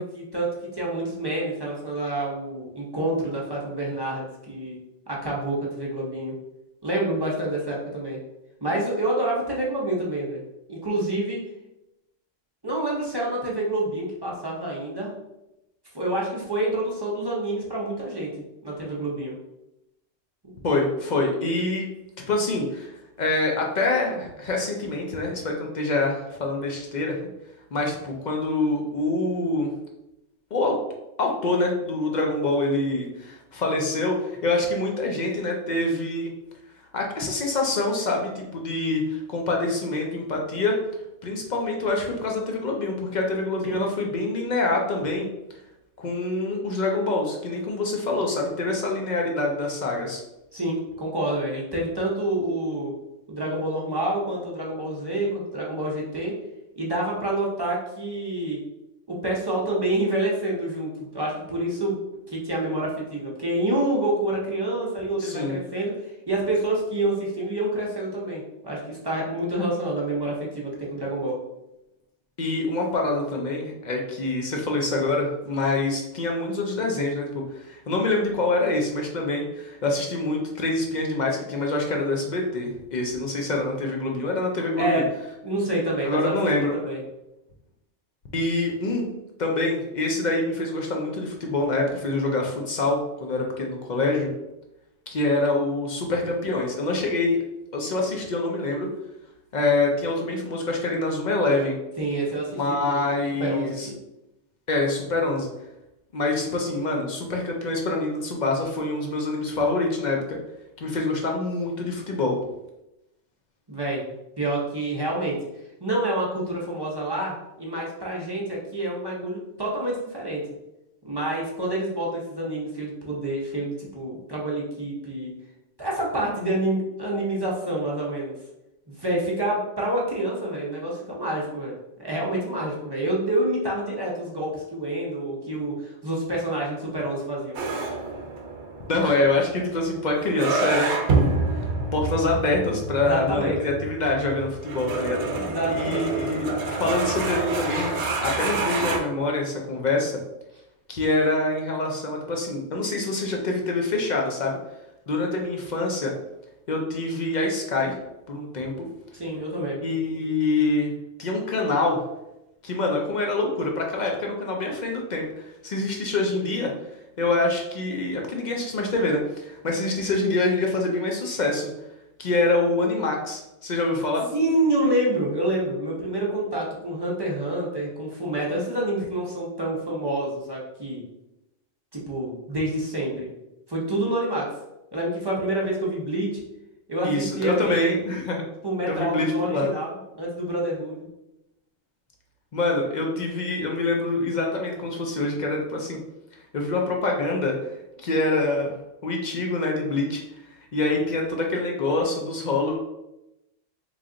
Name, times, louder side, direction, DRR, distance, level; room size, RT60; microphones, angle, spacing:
voice 1, 0.0-4.8 5.1-6.3 6.8-8.2 8.6-10.4 10.7-11.4 12.6-15.1 15.9-18.3 18.6-19.4 43.8-43.9 50.5-52.9 53.3-56.3 56.8-58.6 59.1-62.0 62.3-65.9 66.3-71.4 84.8-85.0 85.4-86.3 86.7-87.0 102.0-103.0 103.4-103.9 113.7-114.0 114.4-115.4 115.8-120.4 121.0-125.3 125.8-128.3 129.0-137.6 143.0-143.6 145.3-146.3 159.1-159.8 174.3-181.0 181.9-183.3 183.7-184.5 184.9-186.3 186.9-188.0 188.6-191.1, right 1 dB, 25° right, -4 dB, 0.6 m, -27 dB
voice 2, 20.6-21.9 22.3-27.3 27.7-29.7 30.5-30.8 31.2-36.3 36.9-40.8 41.2-45.3 46.0-50.2 65.2-65.5 72.4-77.3 77.6-85.0 86.0-86.8 88.3-89.1 89.4-94.3 95.1-97.4 97.7-98.9 99.5-101.8 102.6-103.9 104.7-105.5 106.1-110.4 110.8-112.4 138.9-141.6 141.9-145.4 145.7-147.9 148.2-150.1 150.9-154.6 155.1-156.1 156.7-158.0 158.3-158.9 159.8-160.9 161.2-162.0 162.6-166.7 167.2-171.7 172.2-174.3 187.0-188.4 188.9-189.7 192.5-196.0 196.5-197.6 198.0-198.7 199.0-200.2 200.7-202.8, left 2 dB, 55° left, 1 dB, 0.5 m, -25 dB
sound 1, 137.5-149.0, right 3 dB, 70° right, 0.9 m, -28 dB
3.3 x 2.3 x 3.7 m, 0.90 s
omnidirectional pair, 1.3 m